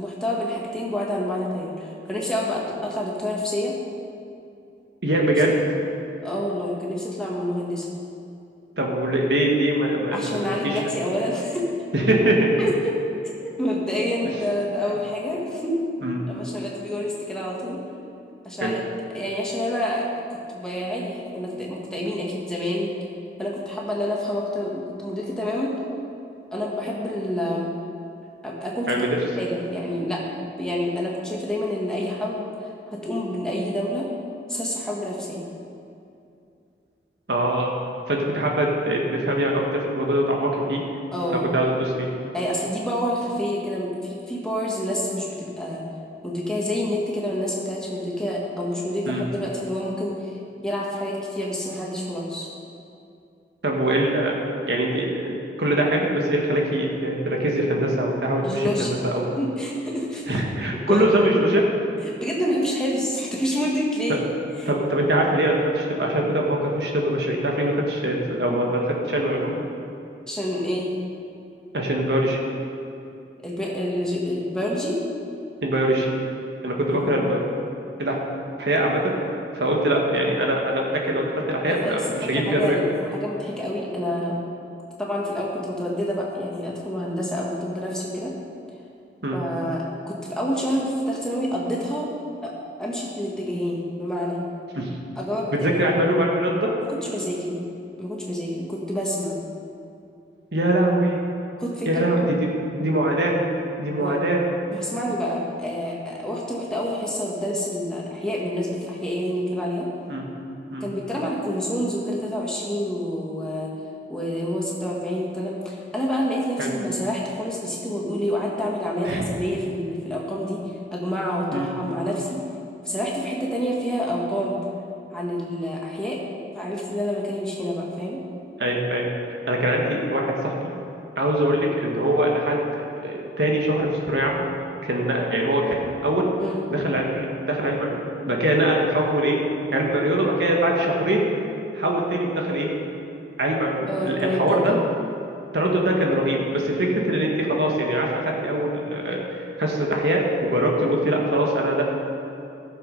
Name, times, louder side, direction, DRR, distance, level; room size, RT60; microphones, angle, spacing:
voice 1, 0.0-3.8 6.2-7.9 10.1-11.7 12.6-15.8 16.3-17.8 18.4-18.8 19.1-20.1 20.5-22.9 23.4-25.7 26.5-27.7 28.4-28.9 29.4-30.2 30.6-32.4 32.9-34.1 34.5-35.4 41.1-41.5 42.3-45.8 46.2-50.4 50.6-52.5 57.5-57.7 58.4-58.9 59.4-60.2 60.9-61.3 62.0-64.7 70.3-70.9 73.4-75.0 76.9-77.1 81.7-82.8 83.1-84.4 85.0-88.3 89.3-92.1 92.4-92.5 92.8-94.4 95.1-95.7 96.9-97.6 98.0-99.4 101.6-101.9 104.0-104.2 104.7-109.9 110.8-113.7 114.1-120.6 120.9-122.4 122.8-124.6 125.1-126.2 126.5-128.2 136.4-136.6 143.9-144.8, equal, 5° left, -4 dB, 1.5 m, -28 dB
voice 2, 5.0-5.6 8.8-10.4 10.6-10.9 11.9-12.5 16.0-16.2 18.6-18.7 28.9-29.2 37.3-37.7 38.1-40.8 41.5-42.1 49.0-49.2 53.6-54.3 54.7-59.3 60.3-61.6 64.1-64.2 64.6-69.5 71.7-72.4 75.6-76.1 76.6-77.4 78.0-78.2 78.6-79.1 79.5-82.0 82.3-82.8 89.2-89.4 94.7-94.9 95.5-96.7 100.5-101.2 101.8-102.5 102.8-103.3 103.8-104.4 110.1-110.3 110.7-110.9 116.6-116.7 119.0-119.2 121.5-121.7 128.6-129.0 129.5-130.6 131.2-134.4 134.8-136.3 136.7-138.0 138.3-139.4 139.7-141.3 141.7-142.7 143.4-144.8 145.5-151.8, right 1 dB, 75° right, 0 dB, 1.7 m, -22 dB
15.5 x 7.0 x 5.4 m, 2.5 s
head